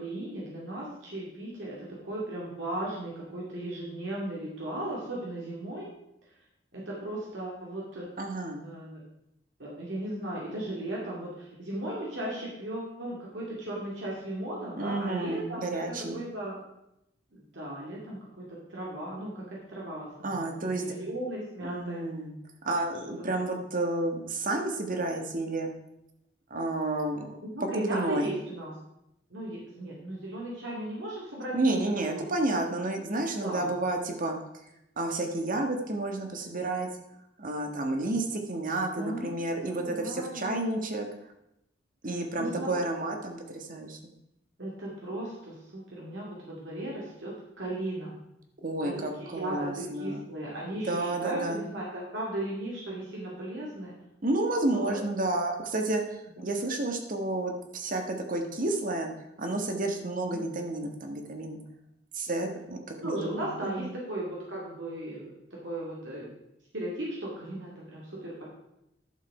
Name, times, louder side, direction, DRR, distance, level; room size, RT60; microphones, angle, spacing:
voice 1, 0.0-5.9 6.7-8.1 8.6-9.0 9.6-16.6 17.3-22.1 27.5-28.8 29.3-32.3 33.4-33.7 39.0-39.4 39.8-40.6 42.4-42.7 44.6-48.2 48.8-48.9 49.2-54.0 54.7-55.0 56.4-56.5 60.2-60.4 63.0-66.3 66.7-68.4, right 1 dB, 80° right, -5 dB, 2.3 m, -36 dB
voice 2, 8.2-8.6 14.8-16.2 20.2-20.8 21.6-22.3 22.6-25.7 26.5-27.4 27.7-28.3 31.5-34.3 35.0-36.9 37.4-41.0 42.0-44.0 48.6-50.2 50.9-51.6 54.2-59.1 59.4-61.6 62.1-63.9, right 2 dB, 50° right, 4 dB, 1.4 m, -31 dB
11.0 x 6.6 x 4.8 m, 0.83 s
head